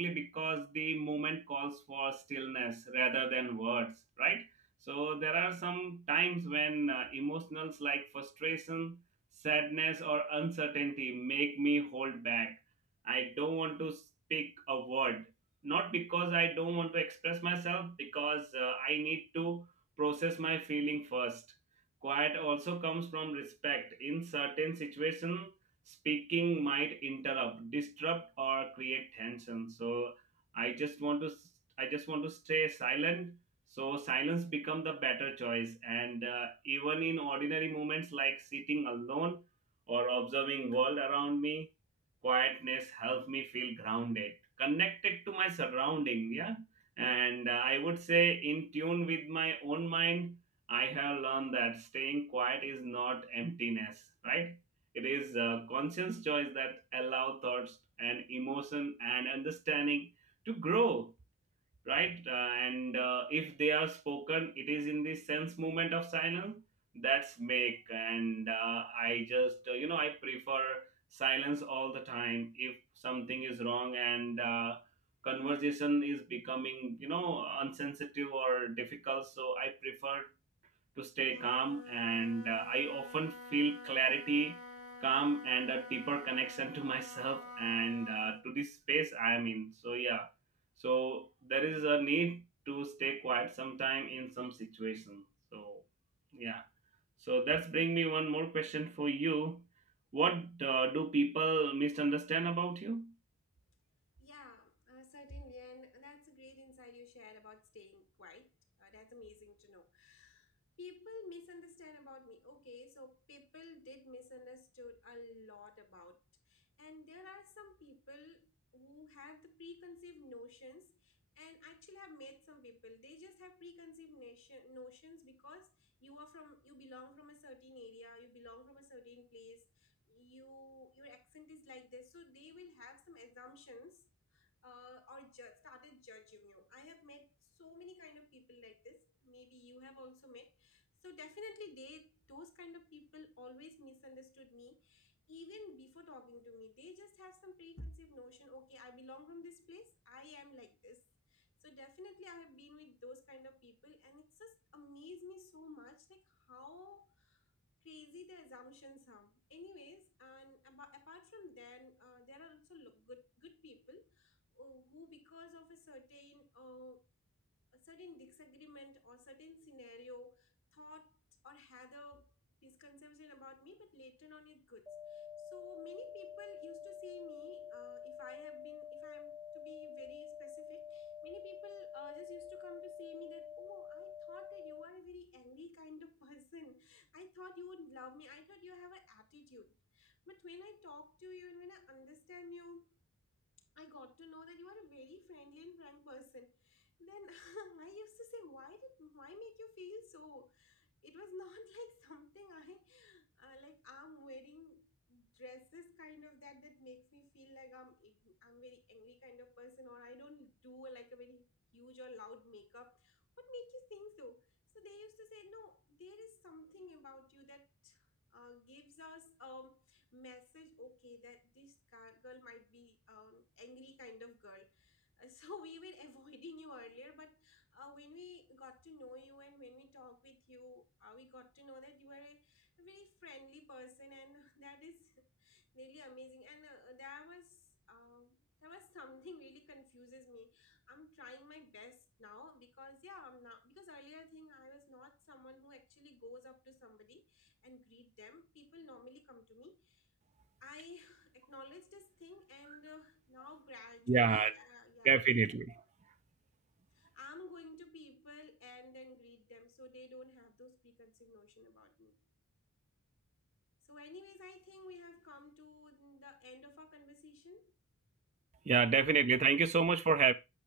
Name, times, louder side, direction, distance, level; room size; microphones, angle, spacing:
voice 1, 0.0-4.5 4.9-9.0 9.4-12.6 13.0-14.0 14.3-15.3 15.6-19.7 20.0-21.4 22.0-25.5 25.9-30.2 30.5-31.4 31.8-33.4 33.7-39.4 39.9-41.7 42.2-46.6 47.0-50.4 50.7-54.6 54.9-60.1 60.5-61.1 61.9-66.6 66.9-72.8 73.0-74.8 75.2-80.3 81.0-84.6 85.0-90.3 90.8-95.2 95.5-95.8 96.3-96.7 97.3-99.6 100.1-103.1 254.1-254.5 255.0-255.8 268.7-270.3, right 5 dB, 35° right, 0.4 m, -34 dB
Wind instrument woodwind instrument, 81.2-88.5, left 2 dB, 85° left, 2.0 m, -49 dB
voice 2, 104.2-108.5 108.8-110.5 110.8-116.2 116.5-118.5 118.7-134.0 134.3-151.0 151.3-157.4 157.8-167.1 167.7-171.2 171.4-172.3 172.6-192.9 193.7-211.4 211.7-214.4 214.7-218.0 218.3-235.1 235.4-237.6 237.9-238.4 238.6-250.0 250.6-255.4 256.9-262.2 263.9-267.7, left 3 dB, 65° left, 1.6 m, -54 dB
sound 1, 174.9-184.9, left 8 dB, 5° right, 0.8 m, -48 dB
8.6 x 6.2 x 3.4 m
head